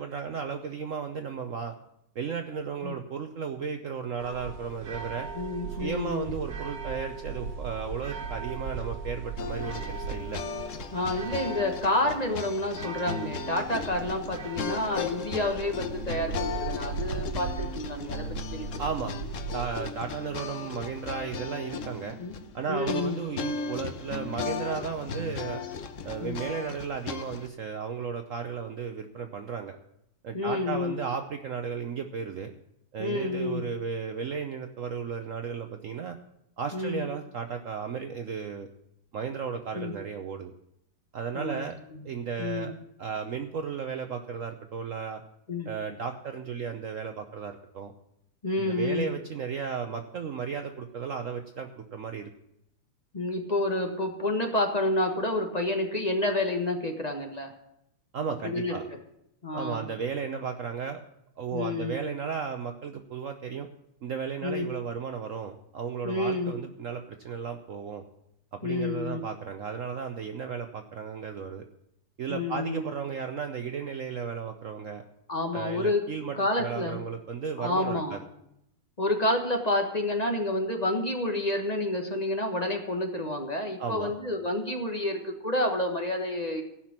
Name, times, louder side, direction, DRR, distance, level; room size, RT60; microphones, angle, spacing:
voice 1, 0.0-1.7 2.1-5.3 5.8-10.4 18.8-19.1 19.5-22.2 22.5-25.6 26.0-29.8 30.2-32.5 32.9-36.2 36.6-38.7 39.1-40.5 41.1-41.8 42.0-42.7 43.0-45.2 45.7-47.9 48.6-52.3 58.1-58.9 59.5-61.0 61.4-63.7 64.0-68.0 68.5-71.6 72.2-75.0 75.5-78.2 83.8-84.1, right 6 dB, 85° right, 6 dB, 0.7 m, -34 dB
sound 1, 4.2-20.0, right 5 dB, 55° right, 1.8 m, -38 dB
voice 2, 5.4-6.3 10.9-18.7 19.0-19.3 22.2-22.3 22.7-23.2 26.2-26.4 30.3-31.0 33.0-33.6 36.7-37.0 39.7-39.9 41.3-41.7 42.4-42.7 45.5-45.7 48.4-49.1 53.1-57.5 58.4-58.8 59.4-59.9 61.5-62.0 64.4-64.7 66.0-66.6 68.6-69.2 72.3-72.8 75.3-76.0 76.3-77.0 77.6-78.2 79.0-86.6, left 1 dB, 25° left, 3 dB, 1.1 m, -29 dB
sound 2, 9.4-27.5, left 5 dB, 55° left, 0.8 m, -36 dB
15.5 x 5.9 x 8.7 m, 0.79 s
omnidirectional pair, 2.4 m